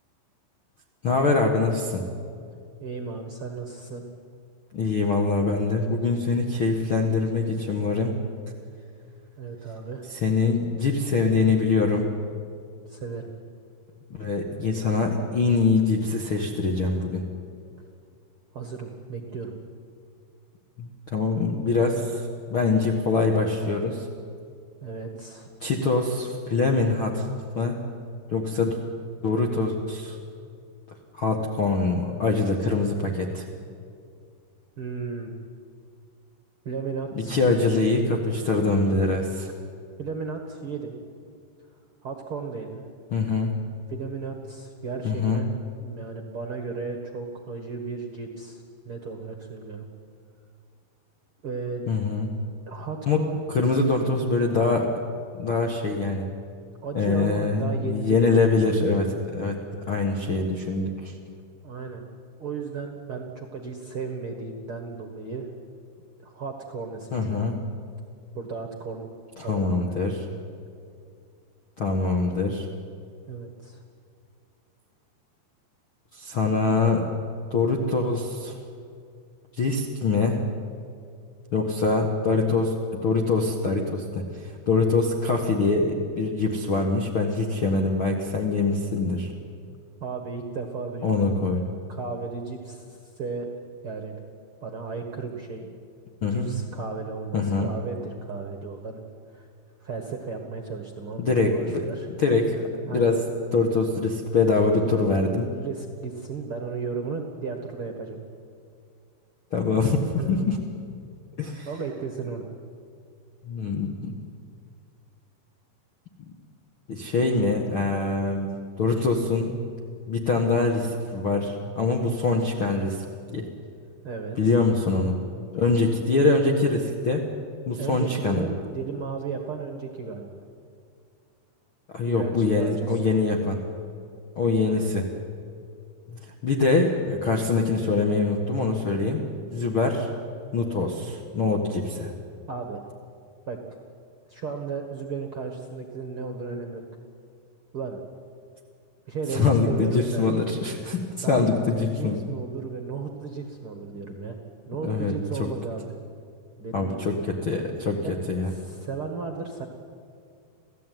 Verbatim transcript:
Ne haber abi nasılsın? İyiyim abi, sen nasılsın? İyiyim vallahi ben de. Bugün seni keyiflendirmek için varım. Evet abi, Seni cips sevdiğini biliyorum. severim. Ve sana en iyi cipsi seçtireceğim bugün. Hazırım, bekliyorum. Tamam biraz bence kolay başlıyoruz. Evet. Cheetos Flamin' Hot mı? Yoksa Doritos Hot Corn mu? Acılı kırmızı paket. Hmm. Flaminat. İki acılıyı kapıştırdım biraz. Flaminat yedim. Hot corn da yedim. Hı hı. Flaminat Hı hı. gerçekten yani bana göre çok acı bir cips. Net olarak söylüyorum. Ve Hı hı. hot Ama corn kırmızı Doritos böyle daha daha şey yani acı ama daha eee, yenilebilir. yenilebilir. Evet, evet aynı şeyi düşündük. Aynen. O yüzden ben çok acıyı sevmediğimden dolayı hot corn'u Hı hı. seçiyorum. Burada hot corn kazandı. Tamamdır. Tamamdır. Evet. Sana Doritos Risk mi yoksa Doritos Doritos Doritos ne? Doritos Coffee diye bir cips varmış. Ben hiç yemedim. Belki sen yemişsindir. Abi ilk defa duydum. Onu koy. Kahveli cipsse yani bana aykırı bir şey. Hı hı. Cips kahveli Hı olmaz. hı. Kahvedir kahveli olan. Felsefe yapmaya çalıştım ama boş ver. Direkt, direkt Aynen. biraz Doritos Risk bedava bir tur verdim. Risk gitsin. Ben onun yorumunu diğer turda yapacağım. Tamam. O beklesin onu. Hmm. Şey mi? Eee Doritos'un bir tane daha risk var. Ama bu son çıkan risk. Evet. Biliyor musun onu? Önceki, diğeri önceki riskte. Bu son çıkanı. Öncekinde dili mavi yapan önceki galiba. Ay yok bu Yanlış mı yeni. O hatırlıyorsun? yeni yapan. O yenisi. Bir de karşısındakini söylemeyi unuttum. Onu söyleyeyim. Züber Nutos. Nohut cipsi. Abi bak, şu anda Zübeyir'in karşısındakinin ne olduğunu önemi yok. Ulan bir şey Sağlıklı değiştirmiyoruz cips mi da olur? Sağlıklı sağlıklı cips mi? cips mi olur ve nohutlu cips mi olur diyorum ya. Nohutlu cips Evet çok olmadı abi. Benim Abi çok kötü ya, çok kötü ya. seven vardır sen.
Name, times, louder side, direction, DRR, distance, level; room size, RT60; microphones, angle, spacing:
voice 1, 1.0-2.0 4.7-8.2 10.1-12.1 14.1-17.2 20.8-24.1 25.6-27.3 27.5-27.8 28.3-28.8 29.2-30.2 31.1-33.4 37.1-39.5 43.1-43.5 45.0-45.4 51.9-52.3 53.0-53.2 53.5-54.9 55.4-56.3 56.9-59.6 59.9-61.1 67.1-67.6 69.4-70.2 71.8-72.7 76.1-77.0 77.5-78.5 79.6-80.4 81.5-89.3 91.0-91.7 96.2-96.5 97.3-97.7 101.2-103.2 103.5-105.5 109.5-110.6 111.4-111.7 113.4-114.1 116.9-119.5 120.1-123.0 123.3-123.5 124.4-125.2 125.5-127.2 127.6-128.4 131.9-133.6 134.3-135.1 136.1-139.2 139.5-140.1 140.5-142.1 149.3-152.1 154.8-155.1 156.7-158.5, left 3 dB, 80° left, 2 dB, 1.1 m, -24 dB
voice 2, 2.8-4.0 9.4-10.1 12.8-13.3 18.5-19.5 24.8-25.5 34.8-35.4 36.6-37.4 40.0-41.0 42.0-42.8 43.9-45.5 45.8-49.9 51.4-51.9 52.7-53.4 56.8-58.4 61.6-62.1 62.4-65.5 66.2-67.4 68.3-69.1 69.4-69.8 73.3-73.8 90.0-91.3 91.9-93.5 93.8-94.2 94.6-95.6 96.2-99.0 99.3-99.5 99.8-102.1 102.9-103.2 104.5-108.2 110.2-110.4 111.6-112.5 124.0-124.4 127.8-130.4 132.1-132.9 134.6-134.9 142.5-142.9 143.5-143.6 144.3-146.8 147.7-148.0 149.1-150.3 151.2-154.4 154.7-155.9 156.6-157.0 158.5-159.7, right 5 dB, 60° right, 4 dB, 1.4 m, -34 dB
28.0 x 16.5 x 9.4 m, 2.3 s
omnidirectional pair, 5.2 m